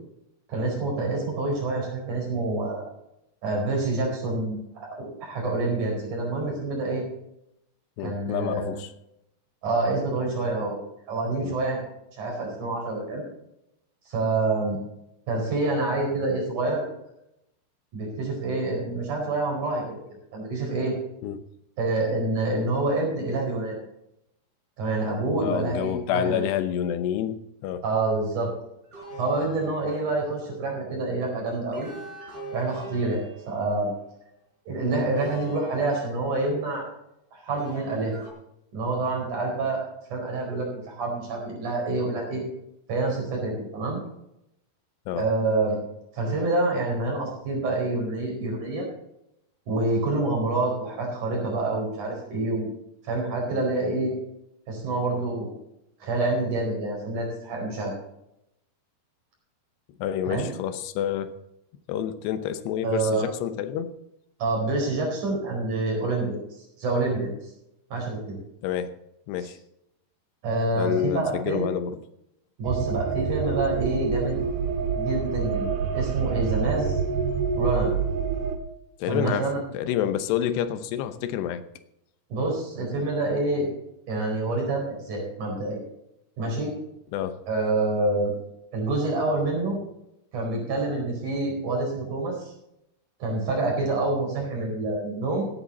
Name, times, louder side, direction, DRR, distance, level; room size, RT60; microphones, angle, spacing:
voice 1, 0.5-2.8 3.4-7.0 8.0-8.8 9.6-10.8 11.1-11.8 12.1-13.3 14.1-14.8 15.3-16.9 17.9-20.0 20.3-21.0 21.8-23.8 24.8-26.4 27.8-28.5 29.2-31.9 32.5-33.9 34.7-36.9 37.3-38.2 38.7-39.8 40.1-42.4 42.9-44.0 45.2-45.8 46.1-48.9 49.7-52.7 53.0-54.1 54.7-55.5 56.0-57.9 60.3-60.5 62.8-63.3 64.4-67.5 67.9-68.4 69.4-69.5 70.4-71.7 72.6-74.4 74.9-75.7 75.9-77.0 77.6-77.9 79.1-79.6 82.3-83.7 84.1-85.8 86.4-86.7 87.5-88.3 88.7-89.8 90.3-92.5 93.2-95.4, right 2 dB, 50° right, -1 dB, 5.9 m, -27 dB
voice 2, 8.0-8.9 11.4-11.6 21.2-21.4 25.4-27.8 45.1-45.3 60.0-61.3 61.9-63.9 68.6-69.0 69.3-69.6 70.8-72.0 79.0-81.6 87.1-87.4, left 10 dB, 85° left, 11 dB, 3.0 m, -28 dB
sound 1, 28.9-30.3 31.7-34.1 35.2-36.6 37.5-38.3, right 2 dB, 25° right, 5.0 m, -42 dB
sound 2, 72.6-78.6, right 6 dB, 75° right, 3.2 m, -27 dB
16.5 x 10.0 x 4.1 m, 0.81 s
omnidirectional pair, 4.7 m